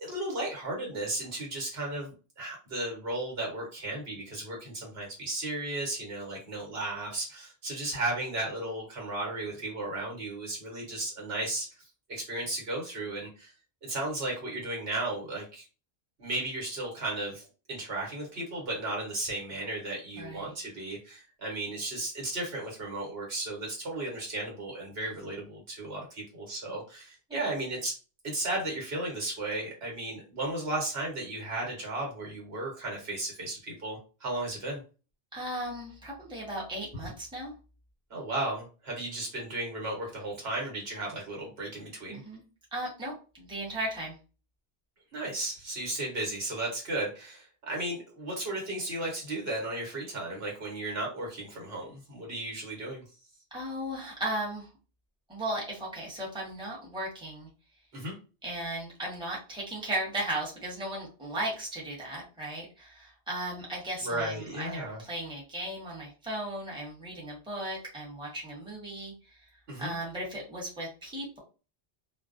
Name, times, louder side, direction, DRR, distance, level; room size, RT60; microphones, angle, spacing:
voice 1, 0.0-11.7 12.1-13.5 13.8-15.6 16.2-27.9 28.2-34.8 38.1-42.2 45.1-53.0 57.9-58.1 64.0-65.0 69.7-70.0, right 2 dB, 70° right, -1 dB, 1.3 m, -35 dB
voice 2, 20.2-20.5 27.3-27.5 35.3-37.5 42.1-42.4 42.7-44.1 53.5-54.7 55.3-57.5 58.4-69.5 69.8-71.4, right 1 dB, 5° right, -5 dB, 0.8 m, -36 dB
2.4 x 2.1 x 2.5 m, 0.33 s
omnidirectional pair, 1.1 m